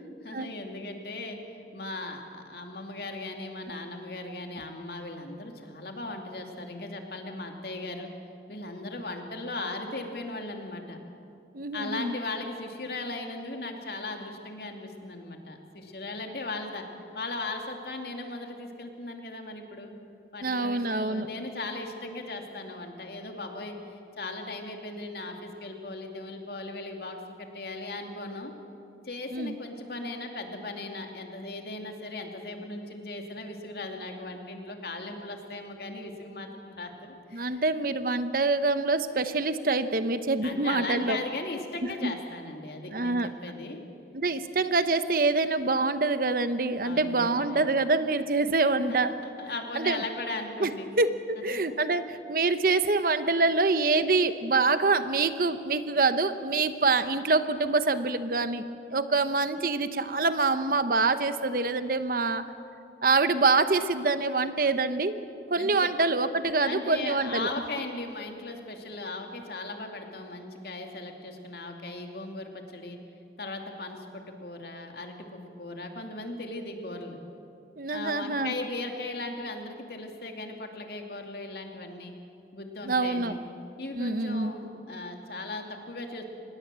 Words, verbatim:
ఎందుకంటే మా అమ్మమ్మ గారు కానీ మా నాన్నమ్మ గారు కానీ అమ్మ వీళ్ళందరూ చాలా బాగా వంట చేస్తారు. ఇంకా చెప్పాలంటే మా అత్తయ్య గారు వీళ్ళందరూ వంటల్లో ఆరితేరిపోయిన వాళ్ళు అనమాట. అలాంటి వాళ్ళకి శిష్యురాలు అయినందుకు నాకు చాలా అదృష్టంగా అనిపిస్తుంది అనమాట. శిష్యురాలు అంటే వాళ్ళ వాళ్ళ వారసత్వాన్ని నేనే మొదట తీసుకెళ్తున్నాను కదా. మరి ఇప్పుడు నేను చాలా ఇష్టంగా చేస్తాను వంట. ఏదో బాబోయ్ చాలా టైం అయిపోయింది, నేను ఆఫీస్కి వెళ్ళిపోవాలి, ఇది వెళ్ళిపోవాలి, వీళ్ళకి బాక్స్ కట్టేయాలి అనుకోను. చేసిన కొంచెం పనైనా పెద్ద పనైనా ఎంత ఏదైనా సరే ఎంతసేపు నుంచి చేసినా విసుగు రాదు నాకు. వంటింట్లో కాళ్ళెంపులు వస్తాయేమో కానీ విసుగు మాత్రం రాదు. అంటే మీరు వంటకంలో స్పెషలిస్ట్ అయితే మీరు చెప్పిన మాటలు కానీ ఇష్టంగా చేస్తానండి. అది చెప్పేది అంటే ఇష్టంగా చేస్తే ఏదైనా బాగుంటది కదండి. అంటే బాగుంటది కదా మీరు చేసే వంట. అంటే అలా కూడా అంటే మీరు చేసే వంటలలో ఏది బాగా మీకు మీకు కాదు మీ ప ఇంట్లో కుటుంబ సభ్యులకు కానీ ఒక మంచి ఇది చాలా మా అమ్మ బాగా చేస్తుంది, లేదంటే మా ఆవిడ బాగా చేసిద్ది అనే వంట ఏదండి? కొన్ని వంటలు ఒకటి కాదు కొన్ని వంటలు. ఆవకాయ అండి మా ఇంట్లో స్పెషల్. ఆవకాయ చాలా బాగా పెడతాం. మంచి కాయ సెలెక్ట్ చేసుకుని ఆవకాయ, గోంగూర పచ్చడి, తర్వాత పనసపొట్టు కూర, అరటిపప్పు కూర. కొంతమంది తెలియదు ఈ కూరలు. వంకాయ, బీరకాయ ఇలాంటివి అందరికీ తెలుస్తాయి కానీ పొట్లకాయ కూరలు ఇలాంటివన్నీ గుర్తు ఉంటాయి. ఇవి కొంచెం చాలా తక్కువగా చేస్తూ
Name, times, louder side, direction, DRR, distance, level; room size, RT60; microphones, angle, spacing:
voice 1, 0.2-1.4 1.7-8.1 8.5-11.0 11.7-16.9 17.1-19.9 20.3-28.5 29.0-37.6 40.4-43.8 46.8-47.6 48.9-50.9 51.5-51.6 65.6-65.9 66.6-73.0 73.4-77.2 77.9-82.2 82.5-83.4 83.8-86.2, left 2 dB, 60° left, 3 dB, 2.7 m, -38 dB
voice 2, 11.5-12.1 20.4-21.3 29.3-29.5 37.3-41.2 42.0-42.1 42.9-43.3 44.1-49.1 49.7-50.0 50.6-50.7 51.0-58.6 58.9-62.4 63.0-65.1 65.5-67.5 77.8-78.5 82.8-83.4 83.9-84.5, right 3 dB, 55° right, 11 dB, 1.0 m, -25 dB
25.5 x 20.5 x 7.6 m, 2.6 s
head